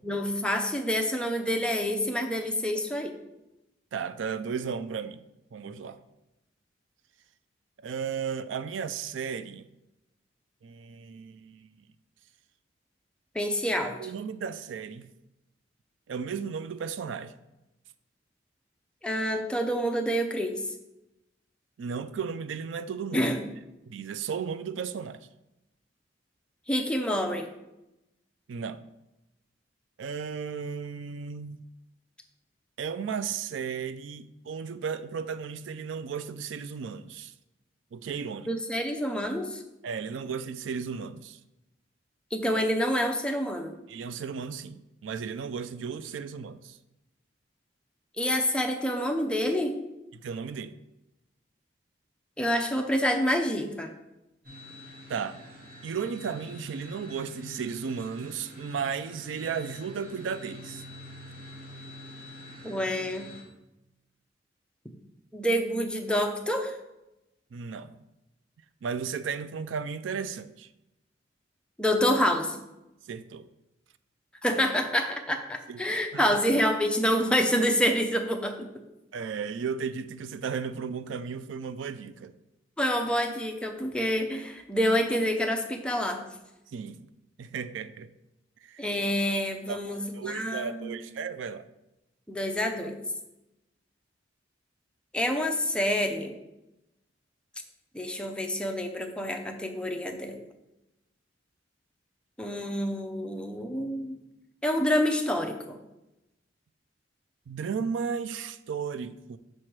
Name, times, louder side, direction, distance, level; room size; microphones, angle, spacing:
voice 1, 0.0-3.1 13.3-14.0 19.0-20.6 23.1-23.4 26.7-27.5 38.5-39.6 42.3-43.7 48.2-49.8 52.4-53.9 62.6-63.3 65.3-66.8 71.8-72.6 74.4-78.7 82.8-86.2 88.8-91.0 92.3-93.0 95.1-96.4 97.9-100.4 102.4-104.2 104.6-105.8, equal, 5° left, 0.6 m, -27 dB
voice 2, 3.9-5.2 5.5-6.0 7.8-9.7 10.6-11.8 14.0-15.1 16.1-17.3 21.8-23.3 23.9-25.3 28.5-28.9 30.0-31.6 32.8-37.3 37.9-38.5 39.8-41.4 43.9-46.8 50.1-50.8 55.1-55.4 55.8-60.8 67.5-68.1 68.8-70.7 73.0-73.5 75.7-76.3 79.1-82.3 86.7-87.1 87.4-88.1 88.6-88.9 89.7-91.6 107.5-109.4, right 6 dB, 90° right, 0.4 m, -35 dB
sound 1, 54.4-63.4, equal, 55° right, 2.1 m, -46 dB
6.2 x 3.2 x 5.9 m
head